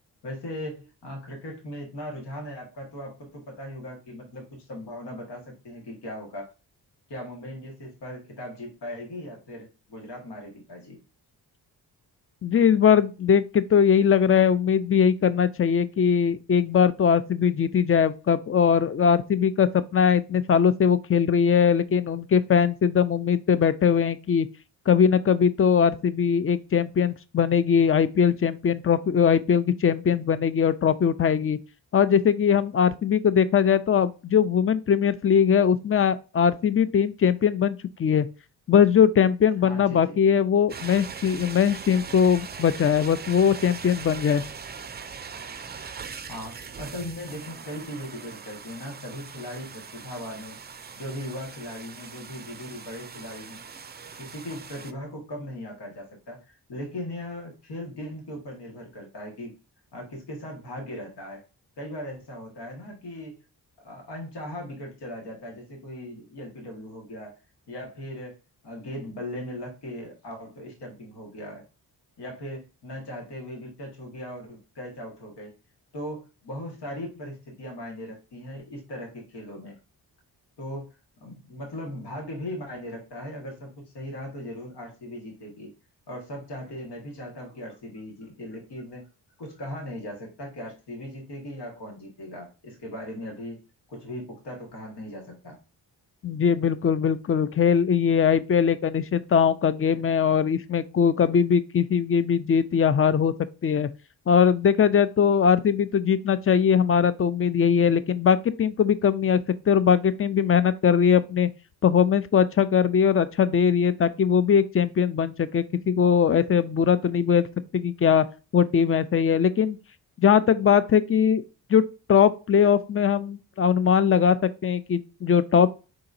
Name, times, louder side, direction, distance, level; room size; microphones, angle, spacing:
voice 1, 0.2-6.5 7.1-11.0 39.6-40.1 46.3-50.6 50.9-53.6 54.2-59.5 59.9-61.4 61.8-63.4 63.8-67.3 67.7-68.4 68.6-71.6 72.2-75.5 75.9-79.8 80.6-81.0 81.2-85.7 86.1-89.0 89.4-93.6 93.9-95.6, left 1 dB, 80° left, 1.6 m, -38 dB
voice 2, 12.4-24.5 24.9-31.6 31.9-38.3 38.7-44.4 96.2-103.3 103.6-103.9 104.3-109.4 109.7-111.5 111.8-117.5 117.7-118.2 118.5-119.8 120.2-121.4 121.7-121.8 122.1-124.4 124.6-125.7, left 7 dB, 35° left, 0.4 m, -21 dB
sound 1, 40.7-54.9, right 6 dB, 25° right, 0.4 m, -41 dB
4.8 x 3.9 x 2.5 m
cardioid pair, 70°, 41 cm